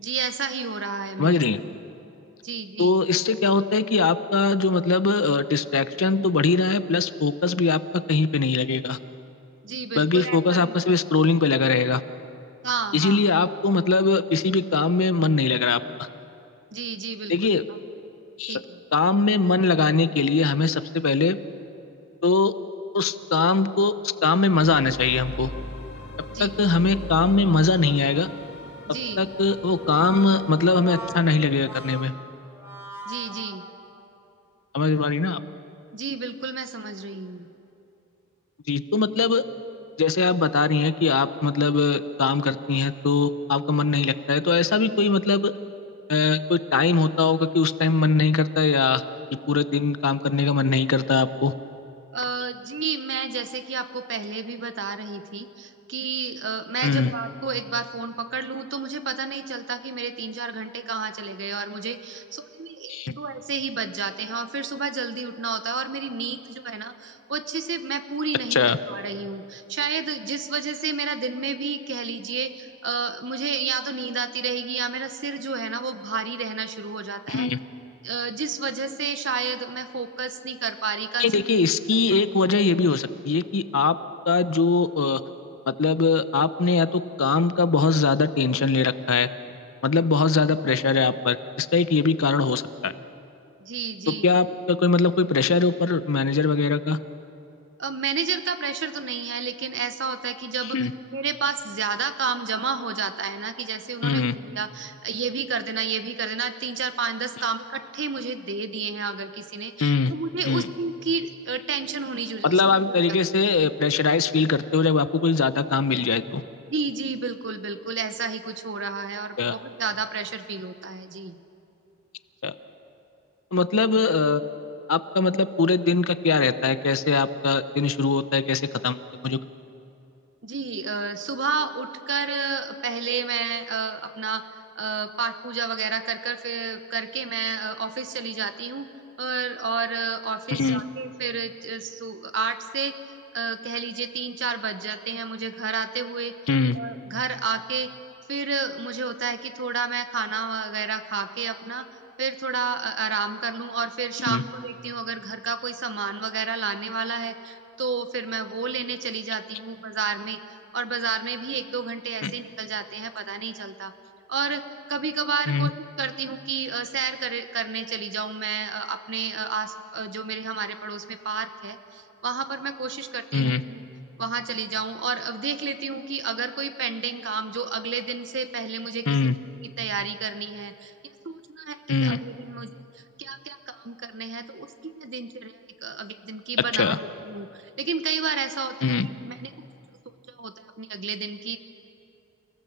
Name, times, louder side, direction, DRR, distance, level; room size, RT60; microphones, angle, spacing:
voice 1, 0.0-1.4 2.4-3.0 9.6-11.0 12.6-13.2 16.7-17.6 18.5-18.8 26.3-26.5 28.9-29.3 33.0-33.6 35.9-37.5 52.1-77.5 78.0-81.6 81.9-82.5 93.6-94.4 97.8-100.8 101.1-113.2 116.7-121.4 123.8-124.1 130.4-134.4 134.8-138.8 139.2-142.9 143.3-146.3 146.7-147.9 148.3-151.8 152.2-160.4 160.7-163.9 164.3-164.6 164.9-165.7 166.0-173.8 174.2-179.2 179.8-180.9 181.2-182.7 183.2-185.5 185.8-187.5 187.8-188.8 189.2-189.5 190.4-191.6, right 5 dB, 55° right, 10 dB, 1.1 m, -30 dB
voice 2, 1.2-1.6 2.8-7.8 8.1-9.0 10.0-12.0 12.9-16.1 17.3-17.6 18.4-18.6 18.9-21.4 22.2-22.5 22.9-23.9 24.2-25.5 26.4-28.3 29.2-32.1 34.7-35.4 38.7-39.4 40.0-45.5 46.1-49.0 49.5-51.5 56.8-57.1 62.9-63.1 68.5-68.8 77.3-77.6 81.2-84.0 84.3-85.2 85.7-89.3 89.8-92.9 94.1-97.0 100.7-100.9 104.0-104.4 109.8-110.1 110.4-110.7 112.4-116.4 119.4-119.5 122.4-122.5 123.5-124.4 124.9-129.0 129.2-129.4 140.5-140.8 146.5-146.8 154.2-154.4 162.2-162.3 165.5-165.7 173.3-173.6 179.1-179.4 181.9-182.2 186.7-187.0 188.8-189.1, left 4 dB, 80° left, 14 dB, 0.7 m, -21 dB
sound 1, 24.5-31.7, left 1 dB, 50° left, 2.2 m, -39 dB
Brass instrument, 29.7-34.2, right 1 dB, 10° right, 2.1 m, -39 dB
29.0 x 17.0 x 7.4 m, 2.7 s
head